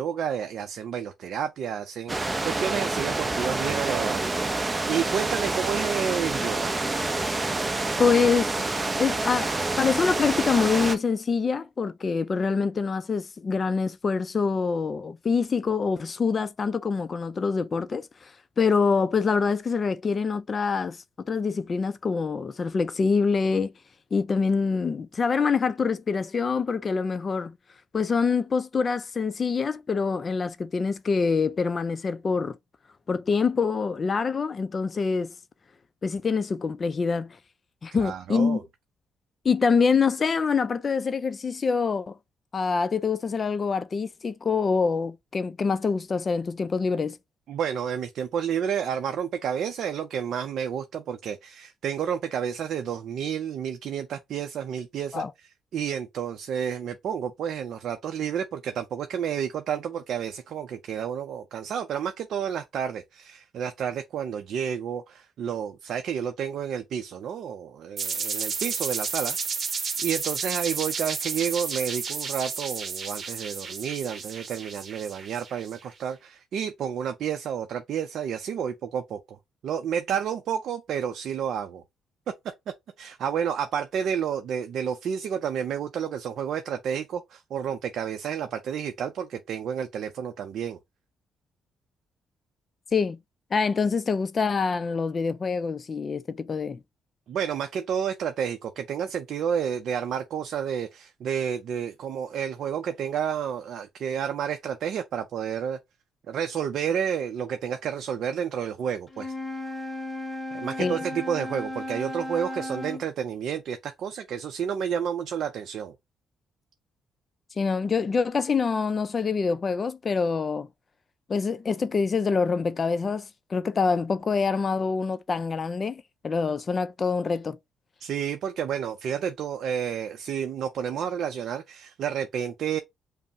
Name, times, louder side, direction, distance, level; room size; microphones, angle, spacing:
voice 1, 0.0-4.3 4.9-6.8 37.9-38.6 47.5-55.2 55.7-69.4 69.7-79.4 79.6-81.8 83.0-90.8 97.3-105.8 106.3-109.3 110.5-116.0 128.0-132.8, right 8 dB, 70° right, 0.4 m, -30 dB
sound 1, 2.1-11.0, right 2 dB, 20° right, 0.6 m, -27 dB
voice 2, 8.0-8.6 9.0-9.5 9.8-18.3 18.6-23.7 24.1-27.6 27.9-32.6 33.1-35.3 36.0-37.4 37.8-38.6 39.4-42.2 42.5-47.2 55.1-55.3 92.9-93.2 93.5-96.8 110.8-111.0 117.6-120.7 121.3-127.6, left 5 dB, 40° left, 0.4 m, -25 dB
sound 2, 68.0-75.8, right 5 dB, 50° right, 0.9 m, -32 dB
Wind instrument woodwind instrument, 109.1-113.1, left 1 dB, 20° left, 0.7 m, -35 dB
5.2 x 2.0 x 2.6 m
cardioid pair, 90°, 0 cm